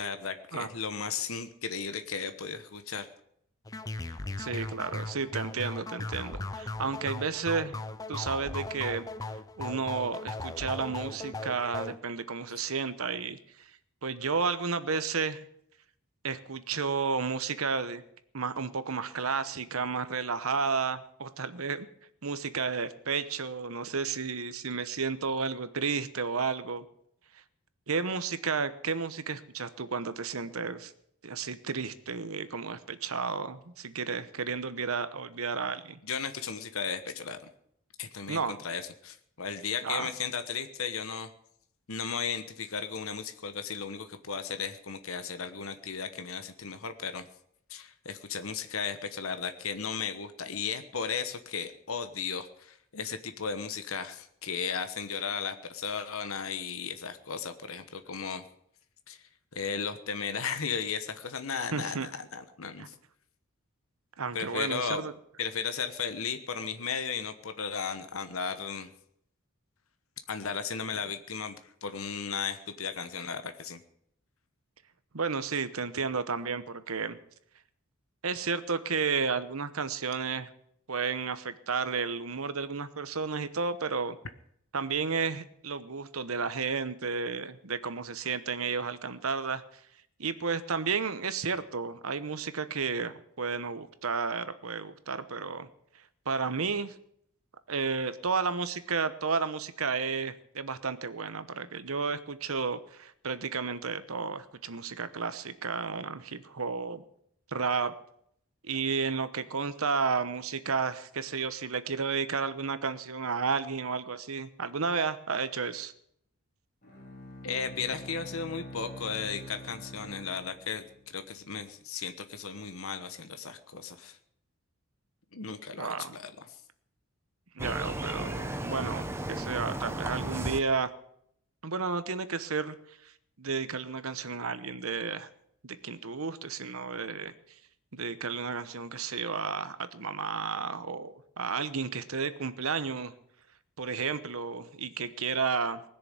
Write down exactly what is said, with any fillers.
La verdad que ah. es lo más increíble que he podido escuchar. Sí, claro, sí, te entiendo, te entiendo. Aunque hay veces, tú sabes de que uno escucha la música, depende cómo se sienta. Y pues yo algunas veces escucho música de, más, un poco más clásica, más relajada, o tal vez música de despecho, no sé si, si me siento algo triste o algo. ¿Qué música, qué música escuchas tú cuando te sientes así triste, como despechado, si quieres, queriendo olvidar, olvidar a alguien? Yo no escucho música de despecho, la verdad. Estoy muy en No. contra de eso. El día que me Ah, sienta triste, yo no, no me voy a identificar con una música o algo así. Lo único que puedo hacer es como que hacer alguna actividad que me haga sentir mejor, pero escuchar música de despecho, la verdad que no me gusta. Y es por eso que odio ese tipo de música que hacen llorar a las personas y esas cosas, por ejemplo, como eh, Los Temerarios y esas cosas. Nada, nada, nada, nada, no, no. aunque bueno, Prefiero, ¿cierto? prefiero ser feliz por mis medios y no por an- andar, andar haciéndome la víctima por una estúpida canción, la verdad que sí. Bueno, sí, te entiendo también porque es cierto que algunas canciones pueden afectar el humor de algunas personas y todo, pero también es los gustos de la gente, de cómo se sienten ellos al cantarlas. Y pues también es cierto, hay música que puede no gustar, puede gustar, pero para mí eh, toda la música, toda la música es, es bastante buena para que yo escucho prácticamente de todo. Escucho música clásica, hip hop, rap. Y en lo que consta música, qué sé yo, si le quiero dedicar alguna canción a alguien o algo así. ¿Alguna vez has has hecho eso? Eh, vieras que yo he sido muy poco de dedicar canciones, la verdad que creo que me siento que soy muy malo haciendo esas cosas. Nunca lo he hecho, Ah, la verdad. ya veo, bueno, bueno, que sea, tal vez algún día. Bueno, no tiene que ser dedicarle una canción a alguien de, de quien tú gustes, sino de dedicarle una canción, que sé yo, a, a tu mamá o a alguien que esté de cumpleaños, por ejemplo, y que quiera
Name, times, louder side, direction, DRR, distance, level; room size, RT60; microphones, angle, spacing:
voice 1, 0.0-3.1 36.0-37.4 38.0-41.3 41.9-47.3 47.7-58.4 59.1-59.2 59.5-62.9 64.3-65.1 65.4-68.9 70.3-73.8 117.4-124.2 125.3-126.6, left 6 dB, 80° left, 9 dB, 1.1 m, -35 dB
sound 1, 3.6-12.0, left 2 dB, 15° left, 0.5 m, -38 dB
voice 2, 4.4-7.7 8.1-9.0 9.6-13.7 14.0-15.4 16.2-18.0 18.3-21.9 22.2-26.8 27.9-30.9 31.2-36.0 38.3-38.5 39.8-40.1 61.7-62.1 62.8-62.9 64.2-65.1 75.1-77.2 78.2-80.5 80.9-84.2 84.7-89.6 90.2-95.7 96.3-96.9 97.7-107.0 107.5-107.9 108.6-115.9 125.8-126.1 127.5-130.9 131.6-133.1 133.4-135.3 135.6-137.3 137.9-143.1 143.8-145.8, right 5 dB, 85° right, 13 dB, 1.0 m, -32 dB
Bowed string instrument, 116.8-121.2, left 1 dB, 40° left, 3.5 m, -46 dB
sound 2, 127.6-130.6, right 1 dB, 10° right, 0.8 m, -34 dB
19.5 x 6.9 x 9.3 m, 0.71 s
head